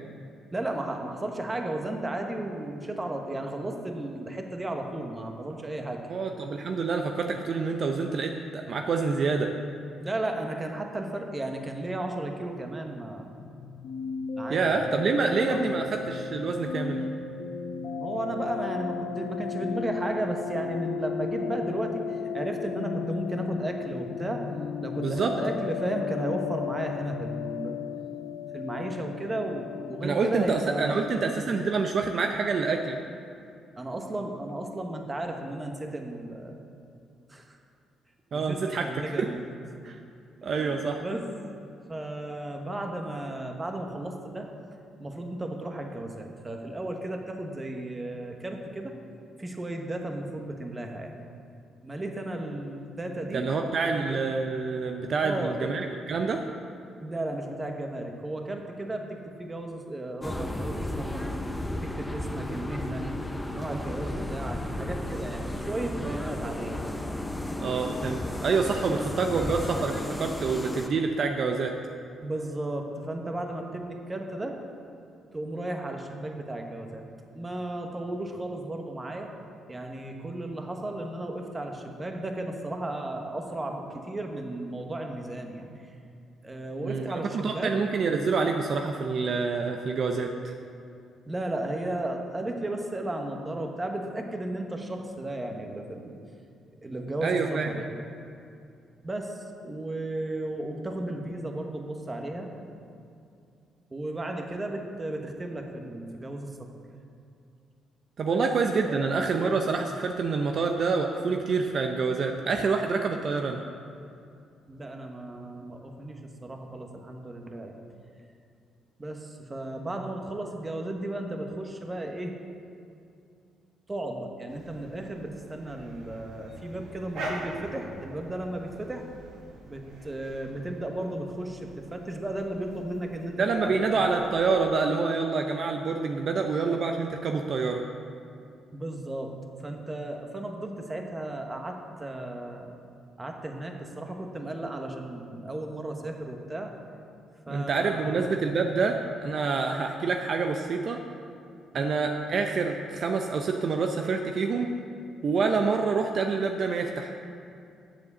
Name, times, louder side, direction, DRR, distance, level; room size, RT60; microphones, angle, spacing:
voice 1, 0.5-6.0 10.0-13.3 14.4-14.8 15.1-15.7 18.0-24.5 24.8-27.8 28.5-31.1 31.3-31.5 33.8-36.6 37.3-37.6 38.3-39.4 40.6-41.3 41.9-44.5 45.0-48.9 49.4-51.1 51.8-53.4 53.8-54.2 55.2-55.7 57.0-61.3 61.7-63.1 63.5-66.8 68.9-69.0 72.2-74.6 75.3-77.0 77.3-79.3 79.7-85.9 86.4-87.7 91.3-96.1 96.8-97.9 99.0-102.5 103.9-106.7 108.3-108.4 108.8-109.1 114.7-117.8 119.0-122.4 123.9-129.1 129.7-134.0 138.7-139.4 139.6-142.7 143.2-146.7 147.5-148.4 148.8-148.9 151.7-151.9, right 1 dB, 20° right, 3 dB, 1.1 m, -34 dB
voice 2, 6.1-9.5 14.5-17.0 25.0-25.3 30.0-33.0 38.3-38.9 39.2-39.3 39.8-40.0 40.4-41.0 53.3-56.4 67.4-71.7 86.8-90.5 97.2-97.8 108.2-113.6 133.4-137.8 147.5-151.0 151.7-154.7 155.2-157.1, right 4 dB, 55° right, 3 dB, 0.6 m, -27 dB
sound 1, 13.4-32.9, left 5 dB, 75° left, 0.7 m, -35 dB
sound 2, 60.2-70.9, left 1 dB, 10° left, 0.7 m, -34 dB
sound 3, 124.5-134.8, right 1 dB, 80° right, 1.6 m, -44 dB
7.7 x 7.2 x 6.9 m, 2.5 s
cardioid pair, 90°, 0 cm